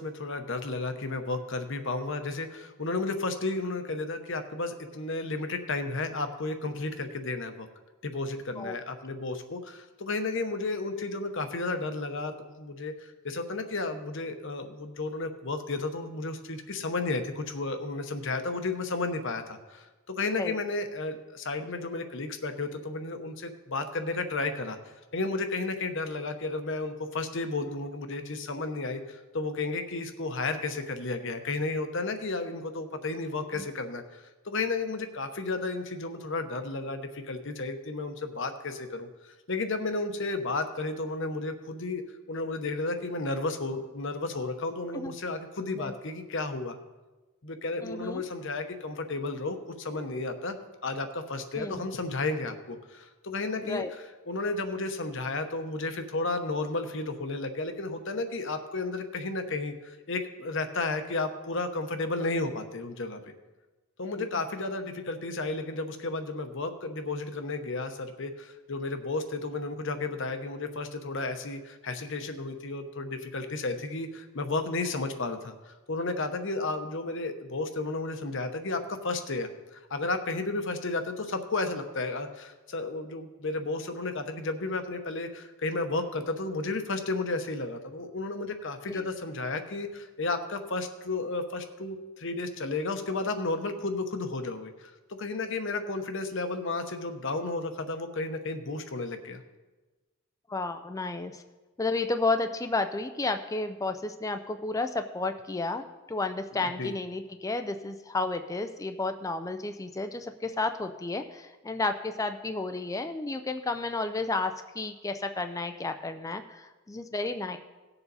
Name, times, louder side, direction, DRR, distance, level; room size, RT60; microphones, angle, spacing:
voice 1, 0.0-7.7 8.0-24.8 25.1-46.8 47.4-50.6 50.8-63.2 64.0-99.4 106.6-106.9, left 3 dB, 60° left, 8 dB, 1.0 m, -33 dB
voice 2, 47.8-48.2 51.6-51.8 53.6-53.9 64.2-64.3 88.9-89.0 100.5-101.4 101.8-117.6, left 3 dB, 15° left, 7 dB, 0.4 m, -32 dB
18.0 x 7.0 x 4.1 m, 1.2 s
head